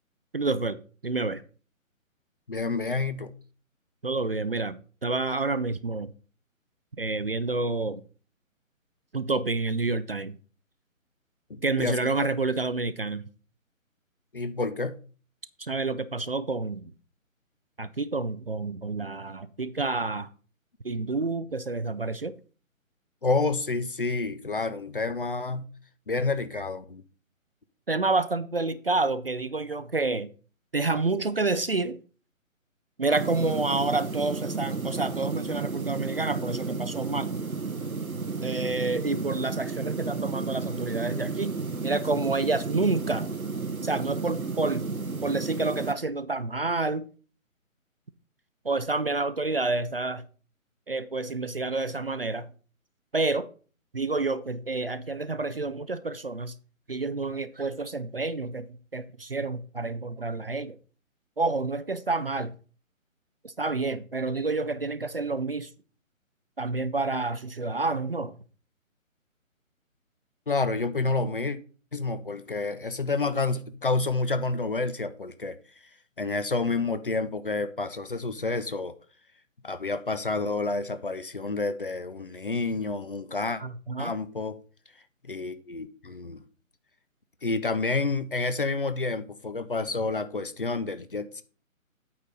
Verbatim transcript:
Christopher, dime a ver. Bien, bien, ¿y tú? Todo bien, mira, estaba ahora mismo eh, viendo un topic en el New York Times que ¿Y así? mencionaron a República Dominicana. ¿Y por qué? ¿Sabes lo que pasó con aquí con, con, con la tica hindú que se desapareció? Oh, sí, sí, claro, un tema bien delicado. Tema bastante delicado que digo yo que deja mucho que decir. Mira cómo ahora todos están, o sea, todos mencionan a República Dominicana por eso que pasó mal. Eh, y por las acciones que están tomando las autoridades de aquí. Mira como ellas nunca, o sea, no es por, por, por decir que lo que está haciendo está mal o están bien las autoridades, está eh, pues investigando de esa manera, pero digo yo que eh, aquí han desaparecido muchas personas y ellos no han puesto ese empeño que, que pusieron para encontrarla a ellos. Ojo, no es que está mal, está bien, pero digo yo que tienen que hacer lo mismo también para sus ciudadanos, ¿no? Claro, yo opino lo mismo porque ese tema caus- causó mucha controversia porque en ese mismo tiempo que pasó ese suceso, había pasado la desaparición de, de un niño en un Ajá. campo y, y, y también en ese mismo tiempo fue que pasó la cuestión del jet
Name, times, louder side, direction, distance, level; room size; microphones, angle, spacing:
voice 1, 0.3-1.4 4.0-6.1 7.0-8.0 9.1-10.4 11.6-13.3 15.6-16.9 17.8-20.3 20.8-22.3 26.5-26.6 27.9-30.3 30.7-32.0 33.0-37.3 38.4-41.5 41.8-43.3 43.8-44.9 45.2-47.1 48.6-50.2 50.9-52.5 53.1-53.5 53.9-56.5 56.9-60.8 61.4-62.6 63.4-65.7 66.6-68.4 83.6-84.1, right 3 dB, 45° right, 0.4 m, -29 dB
voice 2, 2.5-3.3 11.5-12.0 14.3-15.0 23.2-25.7 26.1-27.0 70.5-71.6 71.9-75.6 76.2-79.0 79.6-83.6 84.0-84.6 85.2-86.4 87.4-91.4, left 3 dB, 40° left, 0.5 m, -29 dB
sound 1, 33.1-45.9, right 4 dB, 90° right, 0.8 m, -32 dB
8.5 x 4.3 x 5.2 m
figure-of-eight pair, 145°, 41 cm